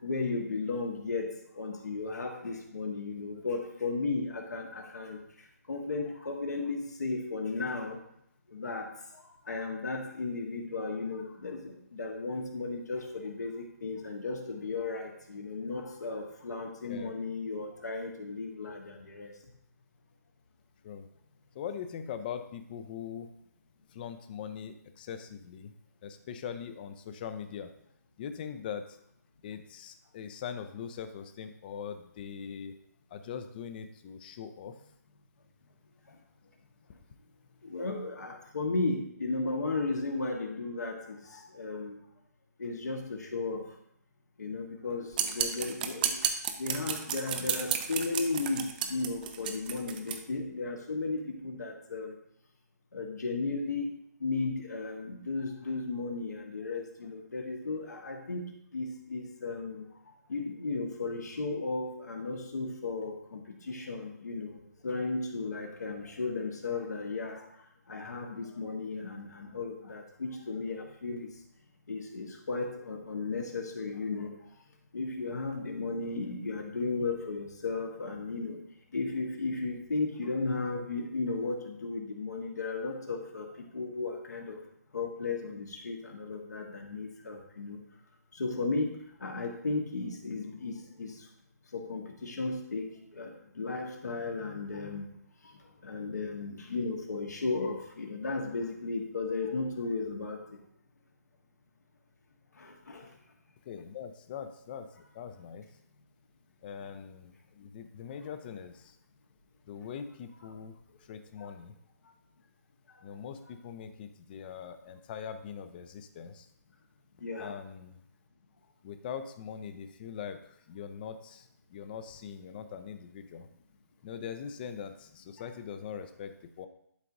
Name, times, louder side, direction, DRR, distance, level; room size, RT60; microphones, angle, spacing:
voice 1, 0.0-5.2 5.7-8.0 8.5-8.9 9.5-19.3 37.6-42.0 42.6-43.7 44.4-46.2 46.6-52.1 52.9-53.9 54.2-58.4 58.7-59.9 60.3-67.5 67.9-71.3 71.9-74.3 74.9-78.6 78.9-84.6 84.9-87.8 88.3-88.9 89.2-91.2 91.7-95.1 95.8-100.4 102.6-103.1 117.2-117.5, left 3 dB, 70° left, 1 dB, 1.4 m, -35 dB
voice 2, 21.5-23.3 23.9-25.7 26.0-27.7 28.2-29.0 29.4-32.7 33.1-34.7 103.7-104.9 105.1-105.7 106.6-109.0 109.7-111.7 113.0-116.5 117.4-118.0 118.8-121.5 121.7-123.5 124.0-126.7, left 7 dB, 30° left, 9 dB, 0.6 m, -42 dB
sound 1, 45.1-50.2, right 8 dB, 30° right, 0.6 m, -32 dB
11.5 x 4.7 x 2.6 m, 0.74 s
figure-of-eight pair, 145°, 9 cm